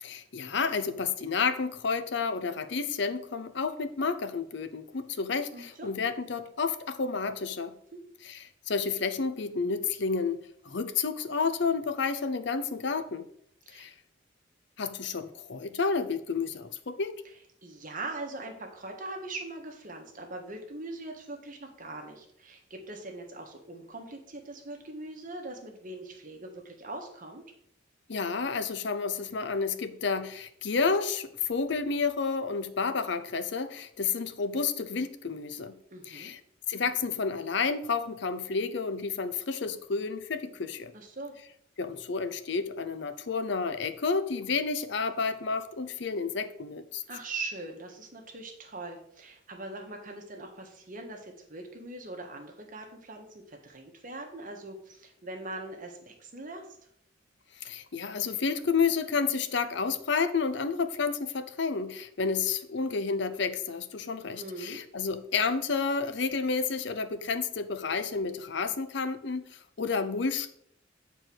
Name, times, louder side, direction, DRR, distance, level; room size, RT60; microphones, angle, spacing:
voice 1, 0.0-7.7 8.2-13.3 13.7-13.9 14.8-17.2 28.1-35.7 36.1-36.4 36.7-40.9 41.8-47.0 57.6-70.5, left 5 dB, 60° left, 10 dB, 0.6 m, -30 dB
voice 2, 5.5-5.9 7.9-8.0 13.7-13.9 17.6-27.4 35.9-36.3 40.9-41.3 47.1-56.8 64.4-64.8, right 2 dB, 45° right, 2 dB, 1.5 m, -41 dB
8.2 x 4.6 x 6.1 m, 0.68 s
head